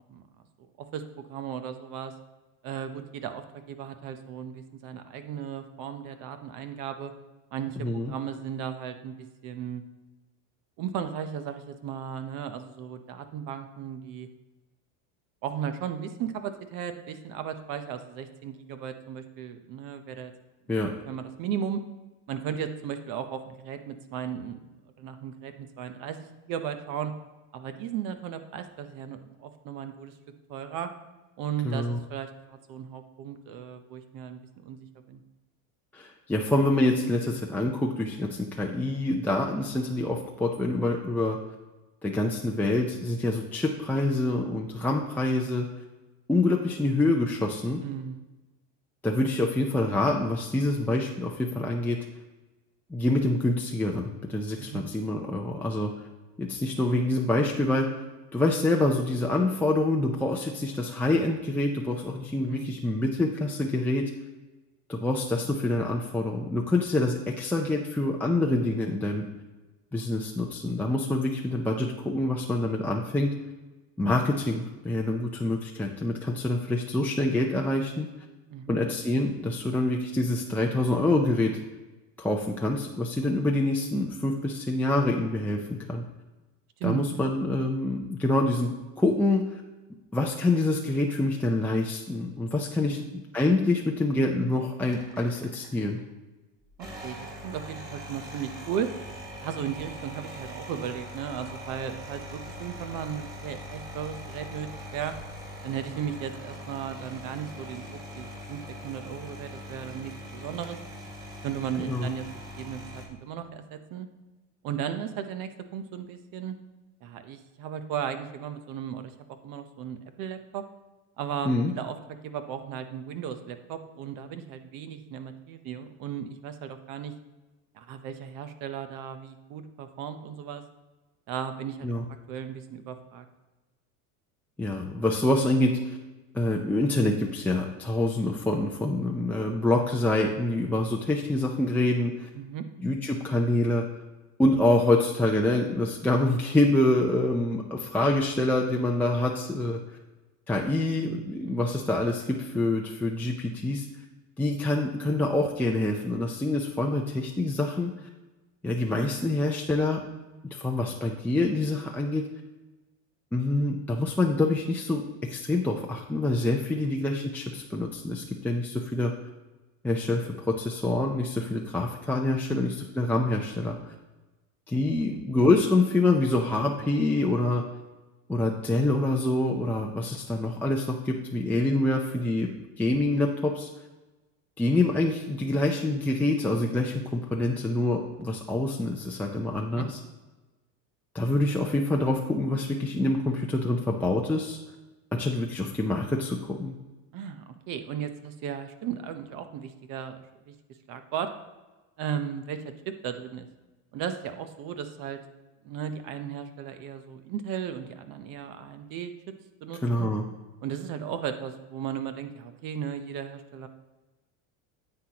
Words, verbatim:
hm, ah, so Office-Programme oder sowas. Äh, gut, jeder Auftraggeber hat halt so ein bisschen seine eigene Form der Dateneingabe. Manche Mhm. Programme sind da halt ein bisschen umfangreicher, sage ich jetzt mal, ne? Also, so Datenbanken, die brauchen halt schon ein bisschen Kapazität, ein bisschen Arbeitsspeicher, also sechzehn Gigabyte zum Beispiel, ne, wäre da jetzt, Ja. sage ich mal, das Minimum. Man könnte jetzt zum Beispiel auch auf ein Gerät mit zwei oder nach einem Gerät mit zweiunddreißig Gigabyte schauen, aber die sind dann von der Preisklasse her no oft noch mal 'n gutes Stück teurer und das ist Genau. vielleicht gerade so ein Hauptpunkt, äh, wo ich mir ein bisschen unsicher bin. Ja, vor allem, wenn man jetzt in letzter Zeit anguckt, durch die ganzen K I-Datencenter, die aufgebaut werden über über der ganzen Welt, sind ja so Chippreise und RAM-Preise unglaublich in die Höhe geschossen. Mhm. Da würde ich dir auf jeden Fall raten, was dieses Beispiel auf jeden Fall angeht, geh mit dem günstigeren, mit den sechshundert, siebenhundert Euro. Also, jetzt nicht nur wegen diesem Beispiel, weil du weißt selber, so diese Anforderungen, du brauchst jetzt nicht das High-End-Gerät, du brauchst auch nicht irgendwie Mhm. wirklich 'n Mittelklasse-Gerät. Du brauchst das nur für deine Anforderungen. Du könntest ja das Extrageld für andere Dinge in deinem Business nutzen. Da muss man wirklich mit dem Budget gucken, was man damit anfängt. Marketing wäre eine gute Möglichkeit. Damit kannst du dann vielleicht so schnell Geld erreichen und Mhm. erzielen, dass du dann wirklich dieses dreitausend Euro Gerät kaufen kannst, was dir dann über die nächsten fünf bis zehn Jahre irgendwie helfen kann. Da Stimmt, muss ja. man, ähm, genau diesen gucken, was kann dieses Gerät für mich denn leisten und was kann ich eigentlich mit dem Geld noch ein alles erzielen? Okay, das klingt auf jeden Fall schon mal ziemlich cool. Ja, so in die Richtung habe ich halt auch überlegt, ne? Also, fall falls wirklich irgendwann mal 'n te echt teures Gerät nötig wäre, dann hätte ich nämlich jetzt erst mal dann gar nicht so den Druck, dieses fünfhundert, sechshundert Euro Gerät, das wäre dann nichts Besonderes. Könnte man dann ja Genau. zu gegebenen Zeitpunkt immer noch ersetzen. Und dann ist halt der nächste Punkt so ein bisschen, ja, ich habe halt vorher eigentlich immer mit so einem, oder ich habe auch immer noch so einen Apple-Laptop, aber viele Mhm. Auftraggeber brauchen halt einen Windows-Laptop und da bin ich halt wenig in der Materie und ich weiß halt auch gar nicht, ja, welcher Hersteller da wie gut performt und sowas. Da bin ich halt auch Genau. aktuell ein bisschen überfragt. Ja, was sowas angeht, äh, im Internet gibt es ja Tausende von von, äh, Blogseiten, die über so Techniksachen reden, Mhm. YouTube-Kanäle und auch heutzutage, ne, das gang und gäbe, ähm, Fragesteller, den man da hat, äh, K I, was es da alles gibt für für G P Ts, die kann können da auch gerne helfen. Und das Ding ist, vor allem bei Techniksachen, ja, die meisten Hersteller, vor allem was bei dir die Sache angeht, hm, da muss man, glaube ich, nicht so extrem drauf achten, weil sehr viele die gleichen Chips benutzen. Es gibt ja nicht so viele Hersteller für Prozessoren, nicht so viele Grafikkartenhersteller, nicht so viele RAM-Hersteller. Die größeren Firmen wie so H P oder oder Dell oder so oder was es da noch alles noch gibt, wie Alienware für die Gaming-Laptops, die nehmen eigentlich die gleichen Geräte, also die gleichen Komponente, nur was außen ist, ist halt immer Mhm. anders. Da würde ich auf jeden Fall drauf gucken, was wirklich in dem Computer drin verbaut ist, anstatt wirklich auf die Marke zu gucken. Ah, okay. Und jetzt hast du ja, stimmt, eigentlich auch ein wichtiger wichtiges Schlagwort, ähm, welcher Chip da drin ist. Und das ist ja auch so, dass halt, ne, die einen Hersteller eher so Intel und die anderen eher A M D-Chips benutzen. Genau. Und das ist halt auch etwas, wo man immer denkt: „Ja, okay, ne, jeder Hersteller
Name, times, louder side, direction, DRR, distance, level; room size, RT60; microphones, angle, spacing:
voice 1, 1.3-2.1 2.6-7.1 7.5-9.1 9.4-9.8 10.8-14.3 15.4-20.3 20.9-21.8 22.3-27.1 27.5-30.1 30.5-30.9 31.4-35.2 47.8-48.3 54.6-54.8 62.5-62.7 67.6-67.8 72.8-73.2 78.5-78.8 86.8-87.0 92.8-93.1 97.0-98.9 99.4-105.1 105.6-110.8 111.4-112.2 112.5-114.1 114.6-116.6 117.0-119.1 119.4-120.6 121.2-127.1 127.7-130.6 131.3-131.9 132.3-133.3 142.3-142.6 151.5-151.7 166.8-167.0 172.5-172.6 175.0-175.2 189.5-189.9 197.1-200.5 200.9-201.3 202.0-202.7 203.0-203.5 203.9-205.2 205.6-209.1 209.6-210.1 210.6-213.7, right 9 dB, 55° right, 9 dB, 0.9 m, -36 dB
voice 2, 7.8-8.1 20.7-20.9 31.6-32.0 35.9-41.4 42.0-45.7 46.3-47.8 49.0-52.0 52.9-55.9 56.4-57.9 58.3-64.1 64.9-69.2 69.9-73.3 74.0-78.1 78.7-81.5 82.2-85.6 85.9-86.0 86.8-89.5 90.1-96.0 111.8-112.1 121.4-121.7 131.8-132.0 134.6-136.0 136.3-142.3 142.8-143.8 144.4-149.8 150.5-153.9 154.4-157.9 158.6-160.0 160.5-162.2 163.3-165.0 165.3-169.1 169.8-173.9 174.7-177.6 178.3-182.5 182.8-183.7 184.6-190.0 191.1-194.6 195.1-196.7 209.8-210.2, left 2 dB, 5° left, -1 dB, 0.5 m, -26 dB
sound 1, 94.9-96.0 96.7-113.1, equal, 20° right, 2.5 m, -42 dB
9.9 x 7.7 x 2.9 m, 1.1 s
supercardioid pair, 125°, 40 cm